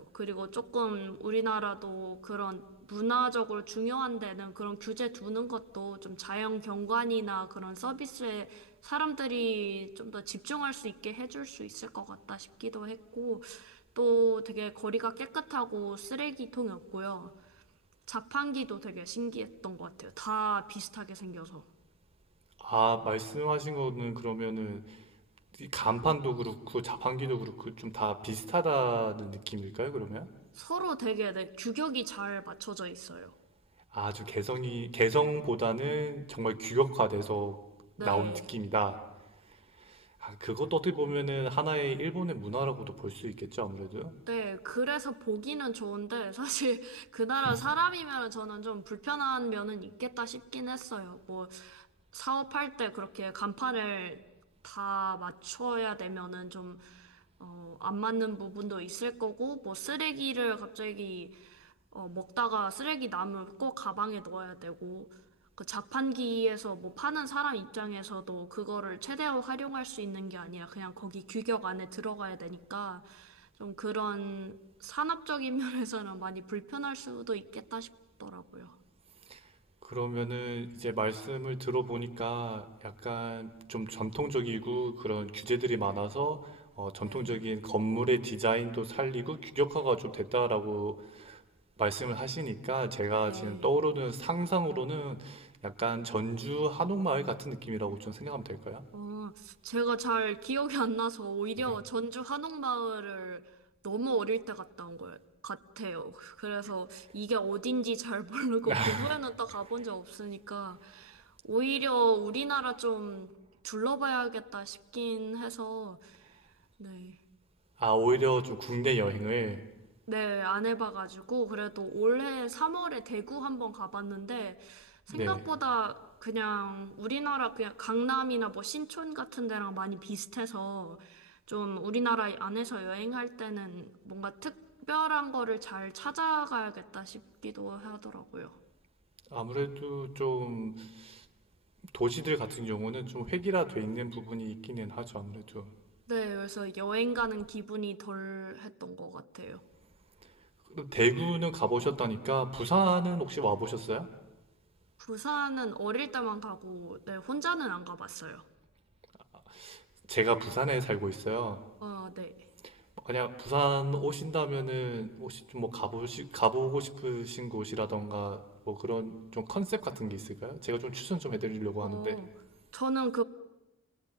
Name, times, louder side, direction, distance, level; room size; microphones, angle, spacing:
voice 1, 0.0-2.6 2.9-17.3 18.1-21.6 30.6-33.3 38.0-38.4 44.3-51.9 52.1-54.2 54.6-57.1 57.4-61.7 61.9-65.1 65.6-77.9 78.2-78.7 87.0-87.4 93.1-93.7 98.9-103.4 103.8-105.2 105.4-113.3 113.6-116.1 116.8-117.2 120.1-134.5 134.9-138.6 146.1-149.6 152.8-152.9 155.1-158.4 161.8-162.3 171.8-172.3 172.7-173.2, right 4 dB, 70° right, 1.0 m, -34 dB
voice 2, 22.6-25.0 25.6-30.3 33.9-37.6 38.0-39.0 39.9-44.1 47.4-47.6 79.3-79.4 79.8-91.4 91.8-98.9 101.6-101.8 108.6-109.2 109.8-109.9 117.8-119.6 125.1-125.5 139.3-141.2 141.9-145.7 150.7-154.1 159.5-159.8 160.1-161.6 163.0-172.2, right 2 dB, 30° right, 1.5 m, -32 dB
29.0 x 20.5 x 9.3 m
head